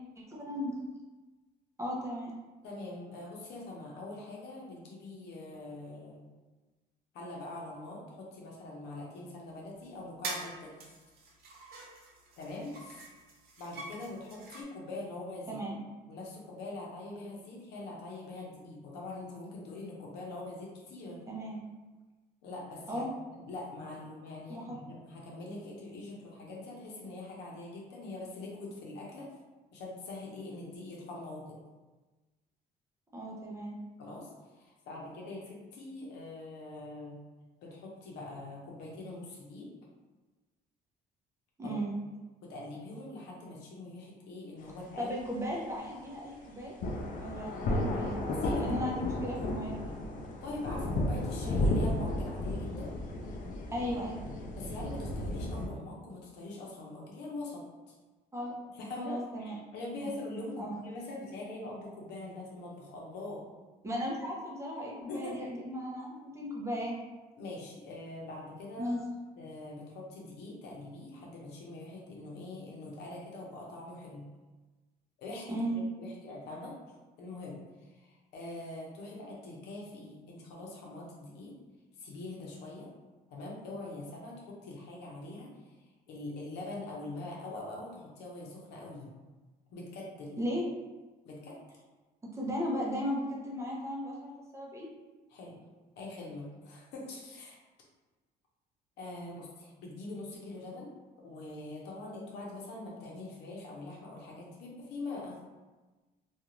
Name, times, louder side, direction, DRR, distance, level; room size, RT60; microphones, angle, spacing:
voice 1, 1.8-2.3 15.5-15.8 21.3-21.6 22.9-23.1 24.5-24.6 33.1-33.8 41.6-42.0 45.0-46.8 47.2-48.3 48.6-49.8 53.7-54.2 58.3-58.5 59.0-59.6 60.0-60.1 60.6-60.7 63.8-67.0 68.8-69.0 75.5-75.8 90.4-90.7 92.2-94.9, equal, 15° right, -3 dB, 0.6 m, -36 dB
voice 2, 2.6-6.3 7.1-11.0 12.4-13.1 13.6-15.6 16.1-21.2 22.4-29.3 29.7-31.6 34.0-37.2 37.6-39.7 41.6-41.8 42.4-45.1 48.2-49.0 50.4-52.9 54.6-57.9 58.7-63.4 64.9-65.4 67.4-68.9 69.4-74.3 75.2-76.7 77.2-81.5 82.0-82.9 83.3-89.1 89.7-90.4 91.2-91.6 95.3-95.6 96.0-97.6 99.0-100.9 101.2-105.4, left 2 dB, 80° left, -2 dB, 0.8 m, -43 dB
sound 1, 9.6-9.7 10.2-10.5 10.8-14.6, right 3 dB, 65° right, 0.6 m, -44 dB
sound 2, 46.8-55.7, left 1 dB, 50° left, 0.4 m, -33 dB
2.4 x 2.4 x 3.0 m, 1.2 s
cardioid pair, 110°, 17 cm